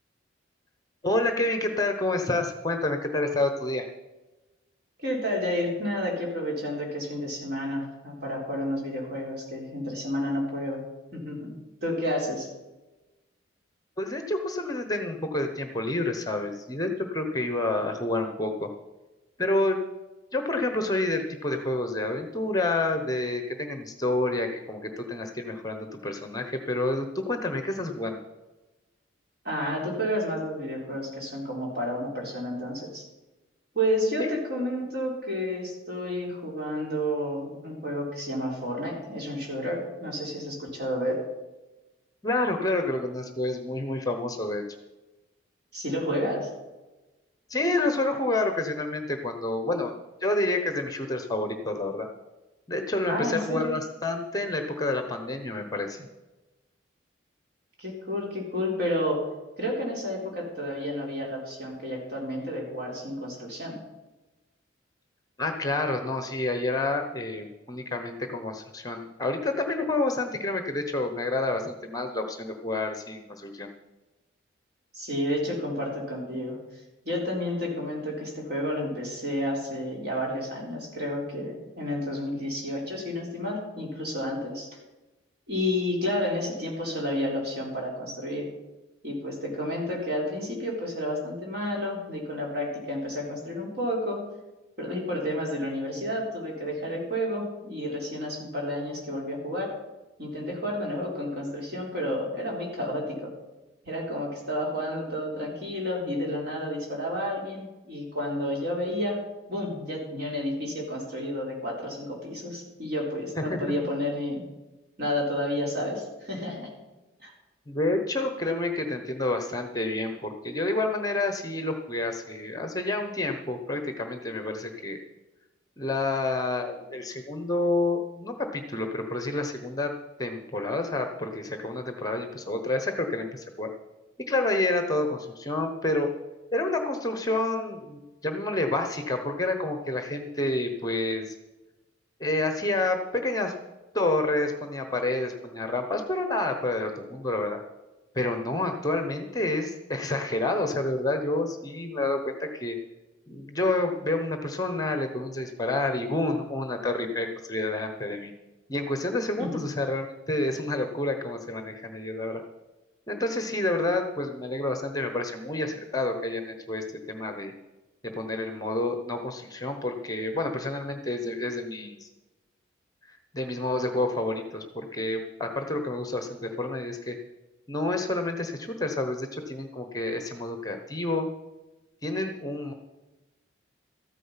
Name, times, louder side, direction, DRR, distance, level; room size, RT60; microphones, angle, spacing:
voice 1, 1.0-3.9 14.0-18.7 19.4-19.8 20.3-28.2 34.2-34.3 42.2-44.6 47.5-52.1 52.7-56.1 65.4-73.7 113.4-113.7 117.7-125.0 125.8-129.9 130.2-133.7 134.3-136.1 136.5-141.3 142.2-143.5 143.9-147.6 148.1-152.8 153.3-158.3 158.7-162.4 163.1-167.5 168.0-172.1 173.1-177.2 177.7-181.3 182.0-182.7, left 2 dB, 20° left, 6 dB, 0.9 m, -29 dB
voice 2, 5.0-10.8 11.1-11.5 11.8-12.5 29.4-33.0 33.7-41.2 45.7-46.5 53.1-53.8 57.8-59.2 59.6-63.8 74.9-76.6 77.0-84.7 85.5-88.5 89.0-94.2 94.8-99.7 100.2-103.3 103.8-109.2 109.5-114.4 115.0-116.7 117.2-117.3 159.4-159.6, left 1 dB, 50° right, -2 dB, 4.1 m, -31 dB
14.0 x 9.2 x 5.7 m, 1.1 s
head